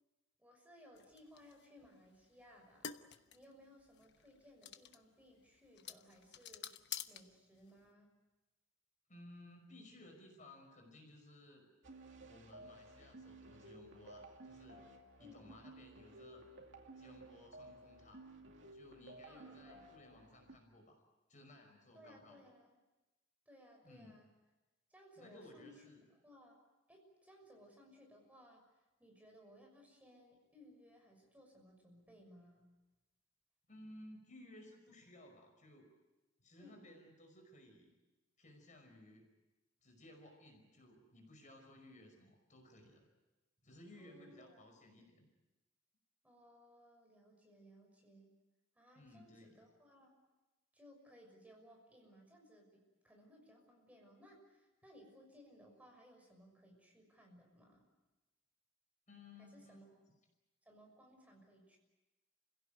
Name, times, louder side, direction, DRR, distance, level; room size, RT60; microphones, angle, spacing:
voice 1, 0.4-3.0 3.3-6.8 7.1-8.1 15.2-15.5 19.3-19.8 21.9-22.7 23.5-24.3 24.9-25.9 26.2-26.6 26.9-32.7 36.6-36.8 44.0-44.6 46.2-48.3 48.7-50.1 50.7-57.9 59.4-60.0 60.6-61.8, equal, 10° right, 1 dB, 6.2 m, -62 dB
sound 1, 1.0-7.9, left 9 dB, 60° left, 1.1 m, -51 dB
voice 2, 9.1-11.7 12.2-14.9 15.2-16.5 17.0-18.3 18.7-21.0 21.3-22.5 23.8-24.2 25.2-26.0 33.7-35.9 36.4-37.9 38.4-39.3 39.8-43.1 43.6-45.3 49.0-49.6 59.1-59.9, left 1 dB, 40° left, 4 dB, 5.3 m, -58 dB
sound 2, 11.8-20.6, right 2 dB, 65° right, 2.6 m, -56 dB
30.0 x 17.0 x 9.2 m, 1.1 s
head